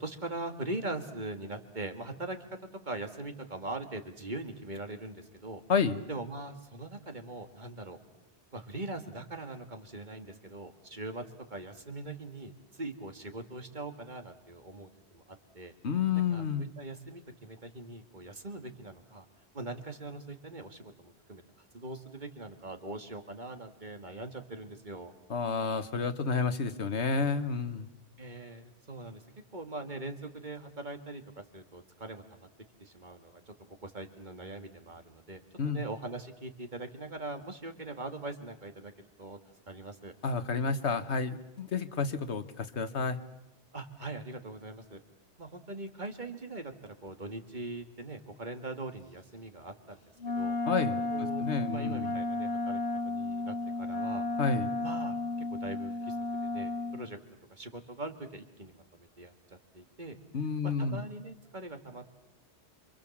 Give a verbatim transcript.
今年からフリーランスになって、まあ、働き方とか休みとかもある程度自由に決められるんですけど、はい。でもまあその中でもなんだろう、まあ、フリーランスだからなのかもしれないんですけど、週末とか休みの日についこう仕事をしちゃおうかななんて思う時もあって、うーなんかそういっん。た休みと決めた日にこう休むべきなのか、まあ、何かしらのそういったね、お仕事も含めた活動をするべきなのか、どうしようかななんて悩んじゃってるんですよ。ああ、それはちょっと悩ましいですよね。うん。ええ、そうなんです。結構まあね、連続で働いたりとかすると疲れも溜まってきてしまうのがちょっとここ最近の悩みでもあるので、ちょっとね、おうん。話聞いていただきながら、もしよければアドバイスなんかいただけると助かります。あ、わかりました。はい。ぜひ詳しいことをお聞かせください。あ、はい、ありがとうございます。まあ、本当に会社員時代だったらこう土日ってね、こうカレンダー通りに休みがあったんですけど、はい、そうですまあ、ね。今みたいなね、働き方になってからは、はい。まあ、結構だいぶ不規則でね、プロジェクトとか仕事があるときは一気にまとめてやっちゃっていて、うーまあ、たまん。にね、疲れが溜まっ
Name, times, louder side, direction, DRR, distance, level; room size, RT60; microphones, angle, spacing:
voice 1, 0.0-2.6 2.8-5.6 6.1-8.0 8.5-15.2 15.5-15.7 16.1-19.3 19.5-21.4 21.7-25.1 28.2-29.2 29.5-32.5 32.8-38.9 39.2-39.4 39.7-40.1 43.7-45.0 45.4-50.0 50.4-50.6 51.1-52.8 53.0-54.3 54.8-55.2 55.5-56.2 56.4-57.2 57.5-59.3 59.7-60.2 60.6-62.1, right 2 dB, 45° right, 6 dB, 2.1 m, -41 dB
voice 2, 15.8-16.7 25.3-27.9 35.6-35.8 40.2-43.2 50.7-51.0 51.4-52.1 54.4-54.7 60.3-61.0, left 5 dB, 80° left, 10 dB, 1.6 m, -30 dB
Wind instrument woodwind instrument, 50.2-57.0, left 2 dB, 65° left, 2.4 m, -33 dB
27.5 x 24.5 x 7.2 m, 0.87 s
omnidirectional pair, 1.1 m